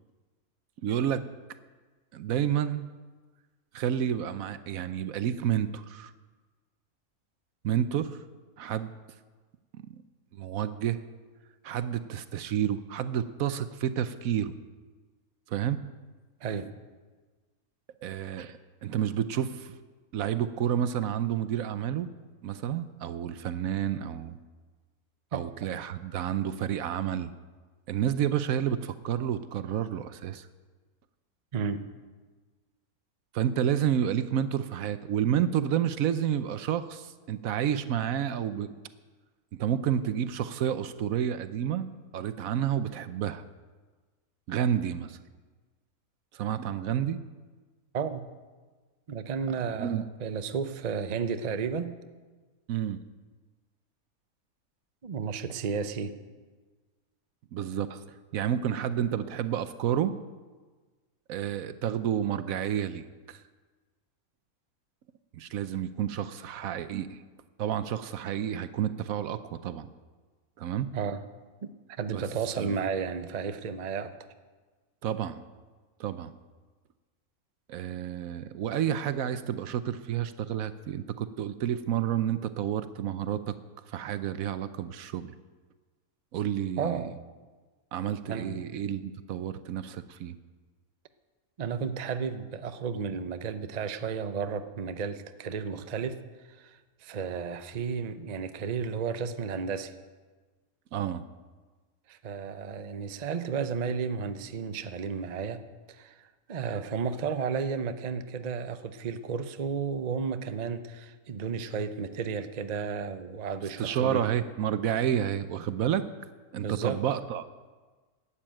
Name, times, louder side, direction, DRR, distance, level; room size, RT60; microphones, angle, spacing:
voice 1, 0.8-1.2 2.1-2.9 3.7-6.1 7.6-8.2 8.6-8.9 9.7-9.8 10.4-11.0 11.6-14.5 15.5-15.8 18.0-18.5 18.8-19.7 20.1-22.1 22.4-24.4 25.3-27.3 27.9-30.5 33.3-38.7 39.5-41.9 42.1-43.4 44.5-45.2 46.3-47.2 49.8-50.0 52.7-53.0 57.5-57.9 58.3-60.1 61.3-63.4 65.3-67.2 67.6-69.9 70.6-70.9 72.1-72.2 72.6-72.8 75.0-75.4 76.0-76.3 77.7-83.6 83.9-85.3 86.3-87.1 87.9-90.4 100.9-101.2 113.8-116.0 116.5-117.4, right 9 dB, 70° right, 13 dB, 1.1 m, -30 dB
voice 2, 16.4-16.8 18.4-18.6 31.5-31.8 47.9-48.2 49.1-51.9 55.0-56.1 70.9-71.2 71.6-71.7 72.0-74.1 86.8-87.1 88.3-88.7 91.6-96.2 96.5-99.9 102.1-105.6 105.9-114.3 116.6-117.0, right 6 dB, 40° right, 10 dB, 0.6 m, -33 dB
12.0 x 8.6 x 8.8 m, 1.4 s
omnidirectional pair, 1.6 m